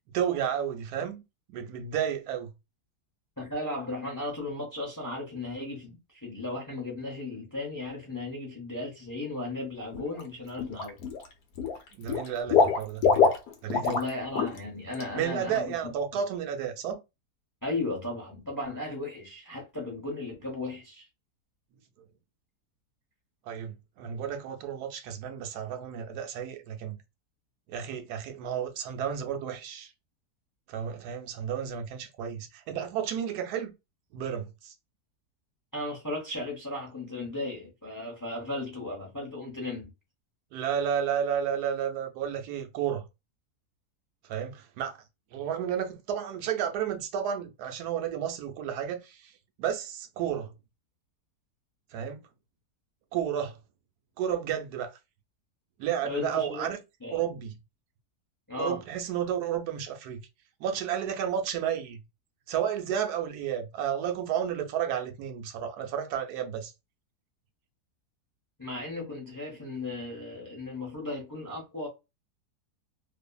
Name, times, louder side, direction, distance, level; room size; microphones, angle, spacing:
voice 1, 0.1-1.2 1.5-2.5 12.0-13.0 13.6-14.0 15.1-17.0 23.5-27.0 27.7-29.9 30.7-33.7 34.1-34.7 40.5-43.1 44.2-45.0 45.3-49.3 49.6-50.5 51.9-52.2 53.1-53.6 54.2-55.0 55.8-56.8 57.1-57.6 58.6-60.2 60.6-62.0 62.5-66.7, right 9 dB, 80° right, 1.1 m, -32 dB
voice 2, 3.4-10.9 13.8-15.9 17.6-21.1 35.7-39.9 56.0-56.7 57.0-57.2 58.5-58.8 68.6-71.9, left 2 dB, 20° left, 0.5 m, -35 dB
Water / Liquid, 9.9-10.2 10.6-11.3 11.5-14.1 14.3-14.6 14.9-15.0, left 5 dB, 75° left, 1.1 m, -24 dB
2.7 x 2.5 x 2.2 m
omnidirectional pair, 1.7 m